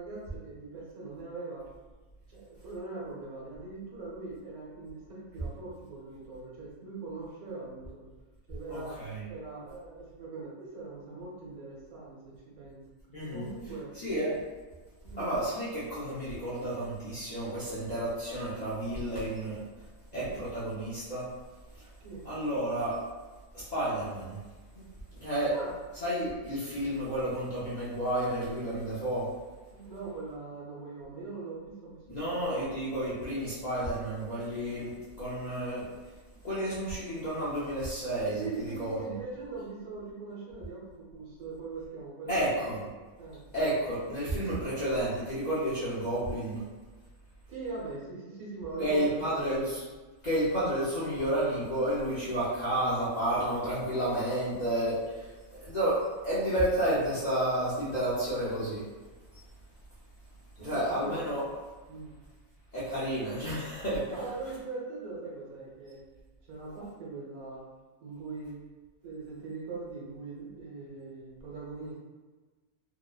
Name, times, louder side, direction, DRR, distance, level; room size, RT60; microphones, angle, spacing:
voice 1, 0.0-1.7 2.3-8.1 8.5-9.0 9.3-12.8 13.3-13.9 15.0-15.3 20.1-20.4 22.0-22.2 25.5-25.7 29.7-32.7 38.4-42.7 43.2-43.5 47.5-49.6 60.6-61.5 61.9-62.1 64.1-66.0 66.5-67.6 68.0-68.6 69.0-72.0, right 3 dB, 85° right, -5 dB, 1.3 m, -41 dB
voice 2, 8.7-9.3 13.1-13.5 14.0-14.4 15.2-19.6 20.1-21.2 22.2-23.0 23.5-24.4 25.1-25.5 26.0-29.3 32.1-35.9 36.4-39.0 42.3-42.8 43.5-46.6 48.8-49.8 50.2-55.3 55.6-58.8 59.3-59.4 60.6-61.4 62.7-64.2, right 1 dB, 50° left, -12 dB, 0.5 m, -31 dB
2.9 x 2.0 x 2.3 m, 1.3 s
omnidirectional pair, 1.5 m